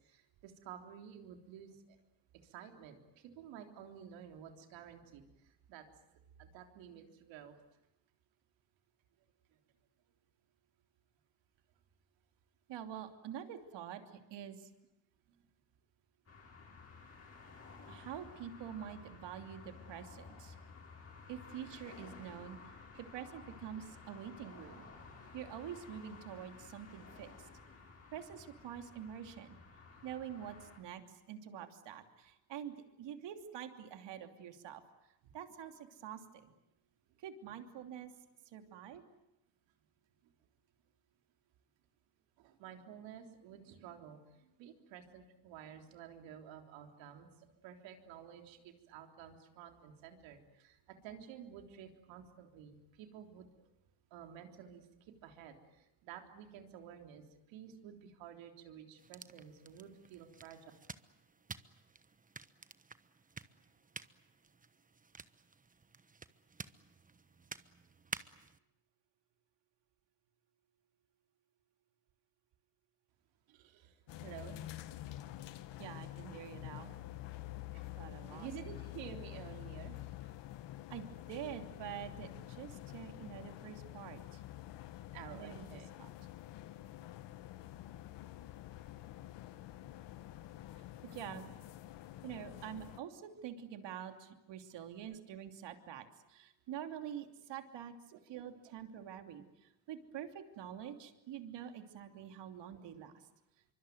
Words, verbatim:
Discovery would lose excitement. People might only learn what's guaranteed. That's that limits growth. Yeah, well, another thought is how people might value the present. If future is known, the present becomes a waiting room. You're always moving towards something fixed. Presence requires immersion. Knowing what's next interrupts that, and you live slightly ahead of yourself. That sounds exhausting. Could mindfulness survive? Mindfulness would struggle. Being present requires letting go of outcomes. Perfect knowledge keeps outcomes front and center. Attention would drift constantly. People would uh, mentally skip ahead. That weakens awareness. Peace would be harder to reach. Presence would feel fragile. Hello? Yeah, I can hear you now. Thought I You lost didn't you. hear me earlier. I did, but just uh, you know the first part, Oh, and then it just okay. stopped. But yeah, you know, I'm also thinking about resilience during setbacks. Normally, setbacks feel temporary. With perfect knowledge, you'd know exactly how long they last.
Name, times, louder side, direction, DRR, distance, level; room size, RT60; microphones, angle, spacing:
voice 1, 0.0-2.0 2.4-5.9 6.4-7.6 15.4-15.5 42.4-47.3 47.6-53.7 54.1-60.7 73.5-74.6 77.7-77.9 78.3-79.9 85.1-85.9 91.1-91.2 98.1-98.5 102.7-102.9, right 8 dB, 90° right, 4 dB, 3.7 m, -52 dB
voice 2, 12.7-14.7 17.9-20.6 21.3-22.6 23.0-24.9 25.3-27.5 28.1-29.6 30.0-34.8 35.3-36.5 37.2-38.1 38.5-39.1 75.8-76.9 78.0-78.5 80.9-84.4 85.3-85.7 86.0-86.1 90.7-90.9 91.1-91.5 92.2-97.9 98.3-103.2, right 9 dB, 70° right, 6 dB, 3.0 m, -46 dB
sound 1, 16.3-30.8, left 4 dB, 35° left, 6.7 m, -54 dB
sound 2, 59.0-68.6, right 4 dB, 20° right, 1.1 m, -52 dB
sound 3, 74.1-93.0, left 14 dB, 70° left, 1.4 m, -48 dB
25.0 x 24.5 x 9.3 m, 0.89 s
cardioid pair, 100°, 44 cm